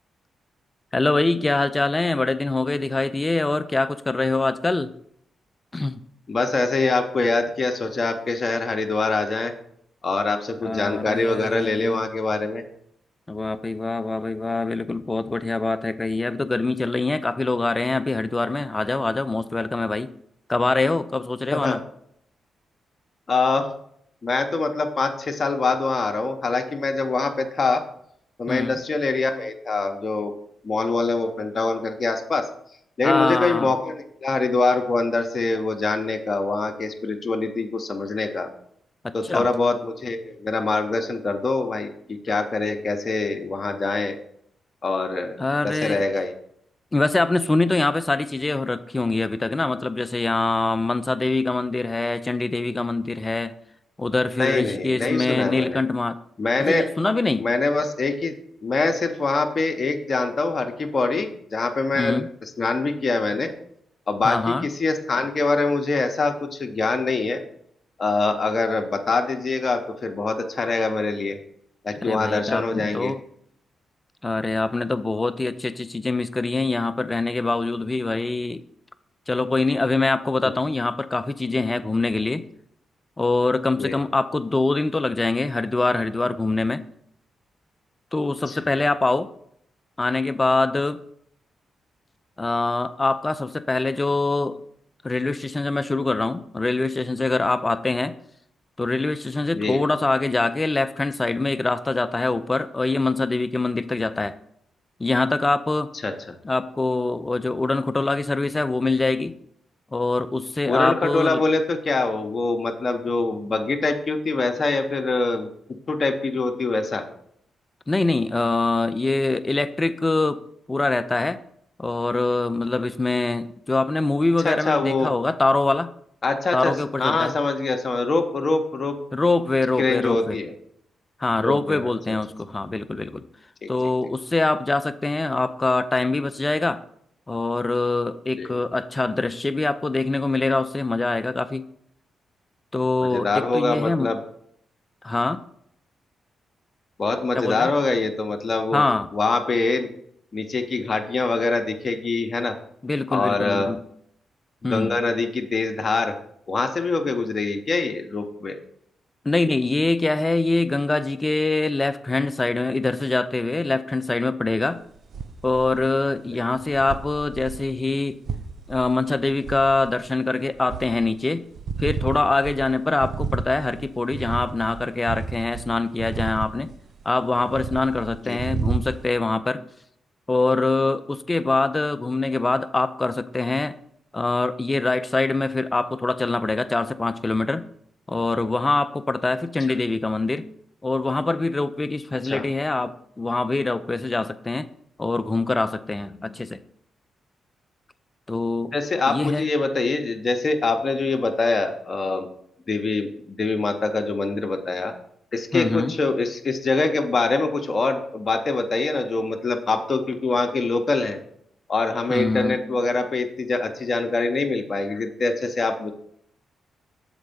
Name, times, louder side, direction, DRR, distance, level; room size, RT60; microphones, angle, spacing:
voice 1, 0.9-4.9 5.7-6.0 10.6-12.0 13.3-20.1 20.5-21.8 28.5-28.8 33.0-33.7 39.0-39.5 45.4-46.0 46.9-53.5 54.0-56.2 56.6-57.5 62.0-62.3 64.2-64.6 72.0-73.2 74.2-78.6 79.3-82.4 83.2-86.8 88.1-89.3 90.0-91.0 92.4-94.6 95.0-98.1 98.8-104.3 105.0-105.9 106.4-109.3 109.9-111.4 117.9-121.4 121.8-125.9 126.5-127.3 129.1-130.4 131.2-133.3 133.7-136.8 137.3-141.6 142.7-144.1 145.0-145.4 147.3-147.7 148.7-149.1 152.8-153.8 154.6-155.0 159.2-164.8 165.4-168.2 168.7-171.4 171.8-176.7 177.1-179.6 180.3-183.8 184.1-187.7 188.1-190.4 190.8-194.7 195.0-196.6 198.3-198.7 199.1-199.4 205.5-205.9 212.1-212.6, left 3 dB, 30° left, 13 dB, 0.5 m, -24 dB
voice 2, 6.3-9.5 10.0-12.6 21.5-21.8 23.3-23.7 24.2-27.8 28.4-30.3 30.6-32.5 33.0-38.5 39.1-44.1 44.8-45.4 45.6-46.3 54.4-55.8 56.4-56.9 57.4-58.3 58.6-62.2 62.6-63.5 64.1-67.4 68.0-71.4 71.8-73.1 80.4-80.5 83.8-84.0 88.5-88.6 99.5-99.8 106.0-106.4 110.7-115.5 115.9-117.0 124.4-125.1 126.2-126.7 127.0-129.0 129.8-130.5 131.4-131.9 133.6-133.7 138.4-138.5 143.0-144.2 147.0-148.8 149.1-149.9 150.3-152.5 153.1-153.7 154.6-156.2 156.5-158.6 178.2-178.4 192.2-192.4 198.7-202.3 202.7-204.9 205.3-211.2 211.7-215.9, left 3 dB, 45° left, 5 dB, 0.9 m, -24 dB
sound 1, 164.9-165.9 166.4-170.1 170.5-171.1 171.5-177.1 177.4-179.1, right 5 dB, 60° right, 0.5 m, -31 dB
7.1 x 4.3 x 5.3 m, 0.69 s
supercardioid pair, 50°, 0 cm